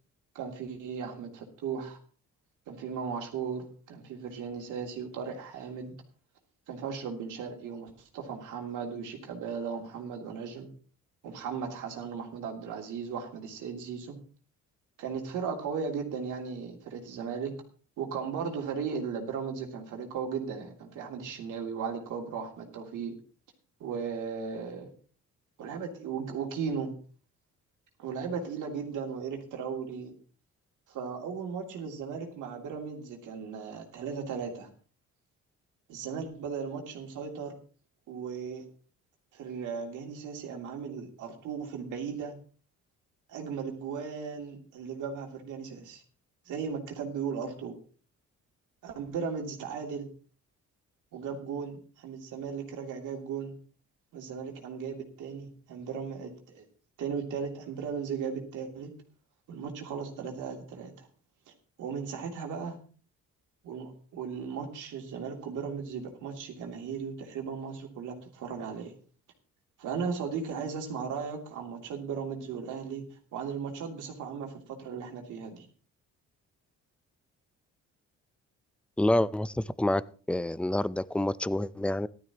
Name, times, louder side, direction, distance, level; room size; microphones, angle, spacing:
voice 1, 0.3-2.0 2.7-5.9 6.7-10.7 11.2-14.2 15.0-17.5 18.0-23.1 23.8-24.9 25.6-26.9 28.0-30.1 30.9-34.7 35.9-37.5 38.1-38.6 39.3-42.3 43.3-46.0 46.5-47.7 48.8-50.1 51.1-53.6 54.1-56.6 57.0-58.9 59.5-61.1 61.8-62.8 63.6-68.9 69.8-73.0 73.3-75.6, right 6 dB, 85° right, 2.8 m, -36 dB
voice 2, 79.0-80.0 80.3-82.1, left 1 dB, 5° left, 0.4 m, -27 dB
16.0 x 12.5 x 3.0 m
cardioid pair, 90°, 30 cm